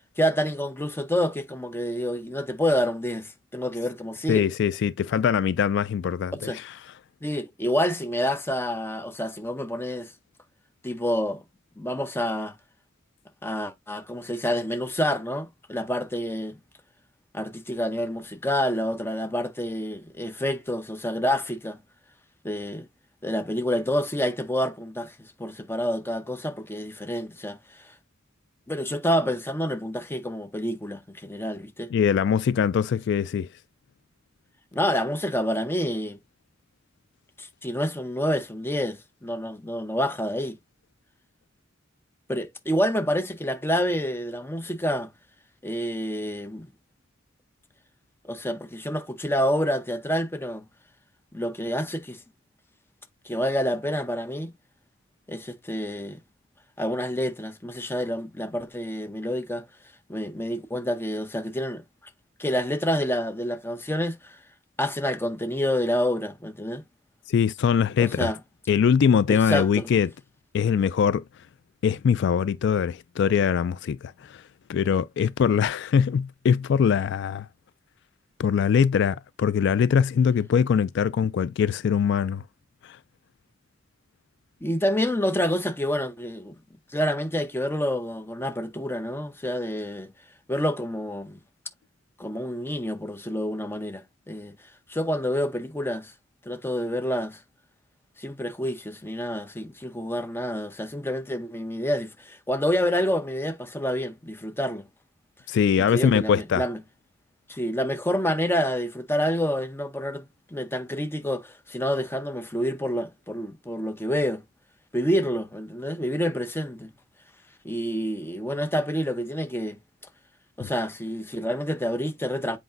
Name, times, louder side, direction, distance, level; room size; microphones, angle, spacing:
voice 1, 0.2-4.5 6.4-6.6 7.2-10.1 10.8-11.4 11.8-12.5 13.4-16.6 17.3-21.8 22.4-22.9 23.2-27.8 28.7-31.9 34.7-36.2 37.4-40.6 42.3-45.1 45.6-46.7 48.2-50.7 51.3-52.2 53.2-54.5 55.3-56.2 56.8-59.6 60.1-61.8 62.4-64.4 64.8-66.8 68.0-68.4 69.3-69.7 84.6-86.5 86.9-90.1 90.5-91.4 92.2-94.6 94.9-96.1 96.5-97.4 98.2-104.9 105.8-106.8 107.5-110.2 110.5-114.4 114.9-116.9 117.6-119.8 120.6-122.6, equal, 10° left, 0.7 m, -28 dB
voice 2, 4.3-6.8 31.9-33.5 67.3-68.3 68.7-70.1 70.5-71.2 71.8-74.4 74.7-77.5 78.4-82.4 82.8-83.0 105.5-106.7 120.6-120.7, left 7 dB, 60° left, 0.3 m, -22 dB
7.9 x 4.8 x 2.6 m
head